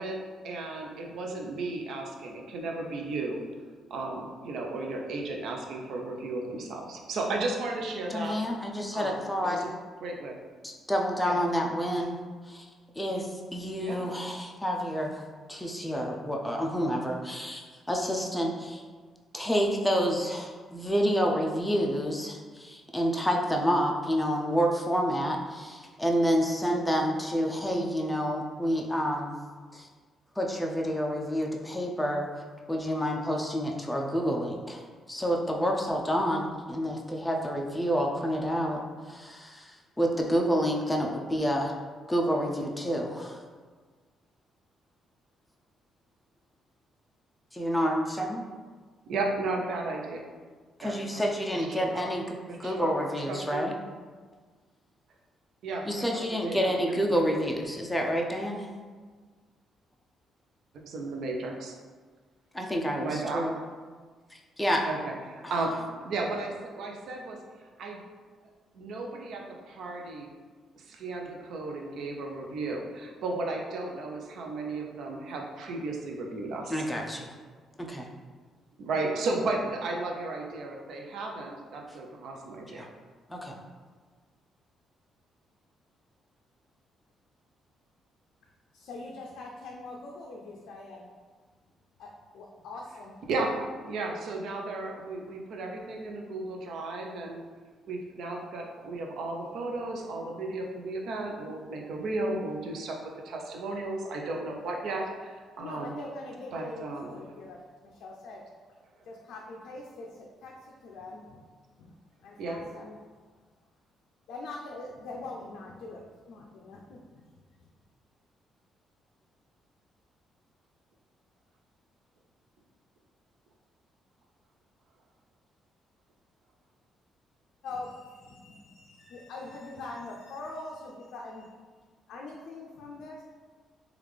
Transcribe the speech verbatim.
it, and it wasn't me asking. It can never be you, um, you know, or your agent asking for a review of themselves. So I just wanted to share that. Diane, I just had a thought. Great way. Double down on that win. If you have your T C or whomever assistant take those video reviews and type them up, you know, in Word format, and then send them to, hey, you know, we um, put your video review to paper. Would you mind posting it to our Google link? So if the work's all done, and if they have the review all printed out with the Google link, then it would be a Google review too. Do you know what I'm saying? Yep, not a bad idea. Because you said you didn't get any Google reviews, right? Yeah. You said you didn't get any Google reviews. Is that right, Diane? It's in the matrix. I think I was too. Yeah. Okay. Um, yeah, what I, what I said was, I nobody at the party scanned the code and gave a review. But what I don't know is how many of them have previously reviewed us. I got you. Okay. Right. So, but I love your idea. If they haven't, that's an awesome idea. Okay. So you just got ten more Google reviews, Diane. Uh, well, awesome. Yeah, yeah. So now there, we, we put everything in a Google Drive, and we've now got, we have all the photos, all the video from the event. We'll make a reel. We'll do stuff with the testimonials. I don't know what yet. Um, no, but they're going to give but, you um, here, Michelle said. Just copy paste it, text it to them, and yeah. Them. They're not going to, they won't not do it. Come on, you know. So, have you gotten referrals? Have you gotten anything from this?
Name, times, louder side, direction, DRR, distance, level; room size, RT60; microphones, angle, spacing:
voice 1, 0.0-3.4 3.9-8.4 8.9-9.7 10.0-10.4 11.2-11.4 13.8-14.0 49.0-50.2 50.8-51.2 51.6-52.1 52.5-52.9 53.3-53.6 55.6-55.9 56.1-57.3 60.7-61.8 63.0-63.5 64.9-68.0 68.7-70.3 70.7-76.8 78.8-82.9 93.3-97.4 97.9-103.0 103.2-105.9 106.5-107.1 112.4-112.6, right 2 dB, 75° right, 1 dB, 0.5 m, -34 dB
voice 2, 8.1-9.6 10.6-12.2 12.5-12.7 13.0-18.8 19.3-29.3 29.7-29.9 30.4-32.3 32.7-34.8 35.1-38.8 39.1-41.7 42.1-43.4 47.5-48.4 50.8-53.7 55.8-58.7 62.5-63.6 64.3-64.9 76.7-77.3 77.8-78.1 82.7-82.9 83.3-83.6, equal, 5° left, 0 dB, 0.4 m, -29 dB
voice 3, 88.9-91.1 92.0-93.2 105.6-108.4 109.0-111.4 111.8-111.9 112.2-112.9 114.3-117.2 117.6-117.7 127.6-131.5 132.1-133.2, left 2 dB, 80° left, -1 dB, 0.4 m, -43 dB
3.4 x 2.3 x 3.2 m, 1.5 s
cardioid pair, 90°, 0 cm